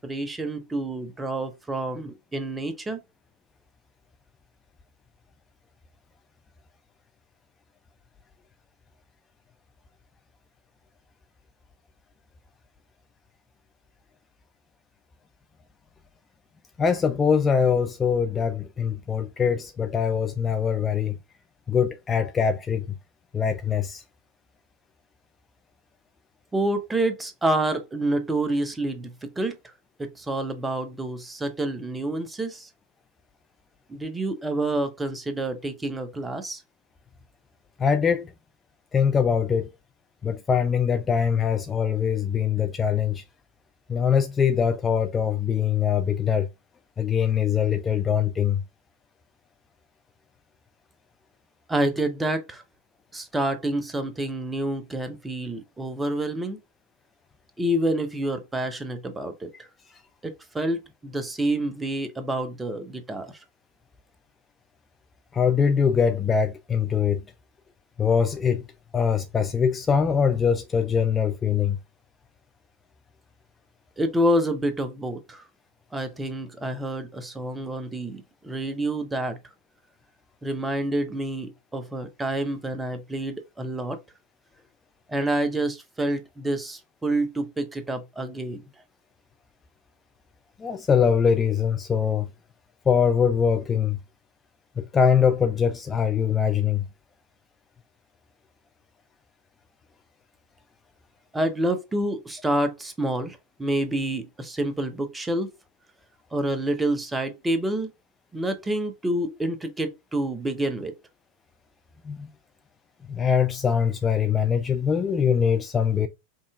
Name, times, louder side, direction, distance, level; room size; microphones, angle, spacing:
voice 1, 0.0-3.0 26.5-29.6 30.0-32.7 33.9-36.6 51.7-52.6 53.1-56.6 57.6-59.7 60.2-63.3 74.0-75.4 75.9-79.4 80.4-84.0 85.1-88.6 101.3-105.5 106.3-107.9 108.3-110.9, right 1 dB, 10° right, 0.7 m, -28 dB
voice 2, 16.8-21.2 21.7-22.9 23.3-24.0 37.8-38.3 38.9-39.7 40.2-43.2 43.9-46.5 47.0-48.6 65.3-67.2 68.0-68.6 68.9-71.8 90.6-92.3 92.9-94.0 94.8-96.9 112.0-112.3 113.1-116.1, left 7 dB, 20° left, 0.3 m, -23 dB
5.3 x 2.5 x 2.3 m
figure-of-eight pair, 90°, 0 cm